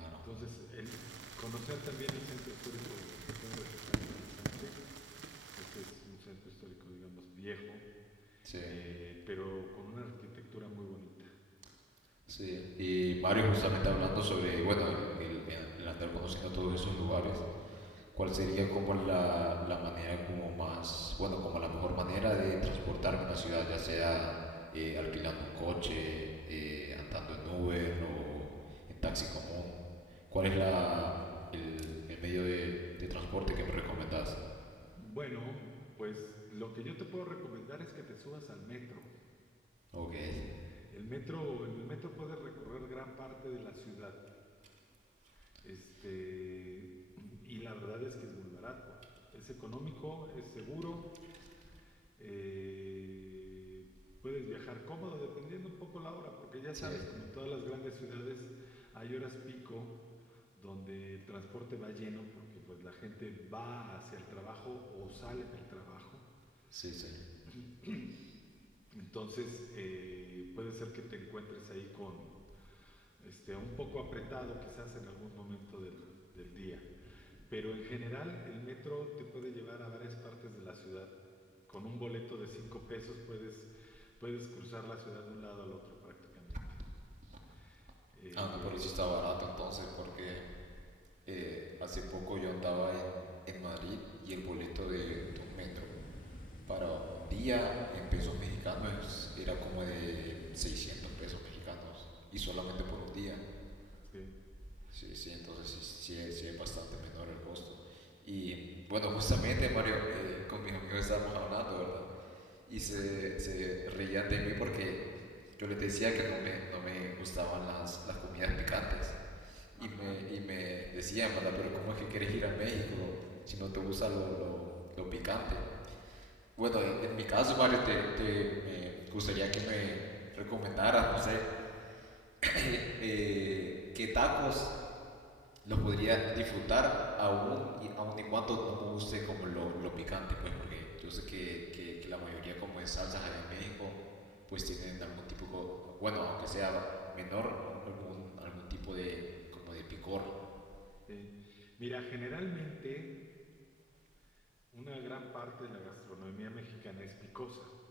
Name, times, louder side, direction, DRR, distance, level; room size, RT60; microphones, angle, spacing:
voice 1, 0.0-7.9 8.2-11.4 12.0-12.2 35.0-35.7 36.0-39.1 40.6-44.2 45.3-46.9 47.2-49.0 49.3-51.1 51.6-53.9 54.2-66.3 66.6-67.1 67.4-68.2 68.9-76.1 76.3-81.1 81.7-86.8 87.5-89.0 104.1-104.4 112.9-113.3 119.7-120.3 151.1-153.1 154.3-154.4 154.7-157.7, equal, 10° left, 0 dB, 2.1 m, -47 dB
sound 1, 0.8-5.9, right 3 dB, 90° right, 1.1 m, -45 dB
voice 2, 12.3-24.3 24.7-28.5 28.9-29.8 30.3-31.1 31.5-34.4 39.9-40.4 56.8-57.0 65.0-65.3 66.7-67.2 73.5-73.6 74.0-74.5 88.3-89.9 90.1-90.5 91.3-94.0 94.2-95.7 96.7-102.0 102.3-103.4 104.9-112.0 112.7-115.0 115.6-119.1 119.5-123.1 123.5-124.7 125.0-125.6 125.9-126.3 126.6-130.0 130.3-131.4 132.4-134.7 135.6-136.9 137.2-143.9 144.5-145.6 146.0-146.8 147.1-149.2 149.5-150.2, right 1 dB, 40° right, 1 dB, 3.0 m, -36 dB
sound 2, 95.0-101.4, equal, 45° left, 2.4 m, -50 dB
25.5 x 24.5 x 6.6 m, 2.3 s
head